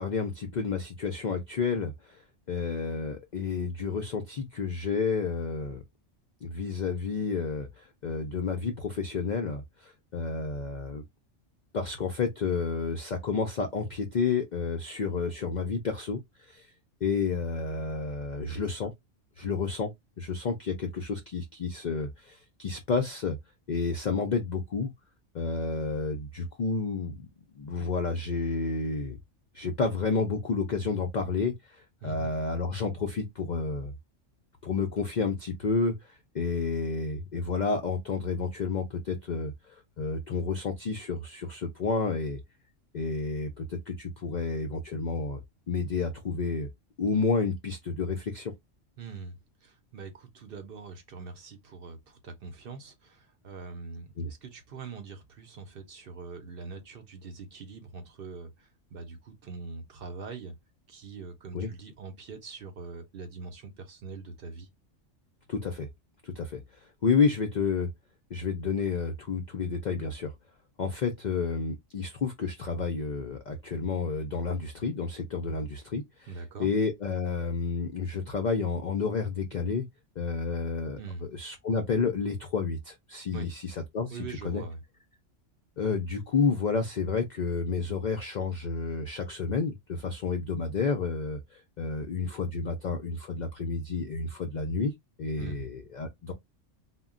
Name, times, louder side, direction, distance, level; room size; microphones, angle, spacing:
voice 1, 0.0-2.2 2.5-5.8 6.4-11.0 11.7-16.7 17.0-18.9 19.4-19.9 20.2-23.4 23.7-24.9 25.3-27.3 27.6-29.2 29.5-33.9 34.6-42.4 42.9-45.4 45.7-46.7 47.0-48.5 54.2-54.3 61.5-61.7 65.5-65.9 66.2-66.6 67.0-67.9 68.3-70.3 70.8-76.3 76.6-79.9 80.2-81.0 81.3-84.6 85.8-94.9 95.2-96.3, left 4 dB, 60° left, 0.4 m, -30 dB
voice 2, 32.0-32.3 49.0-60.5 60.9-64.7 76.3-76.7 81.0-81.3 83.3-83.5 84.1-84.8 95.4-95.7, right 4 dB, 55° right, 0.7 m, -43 dB
2.2 x 2.2 x 3.6 m
omnidirectional pair, 1.3 m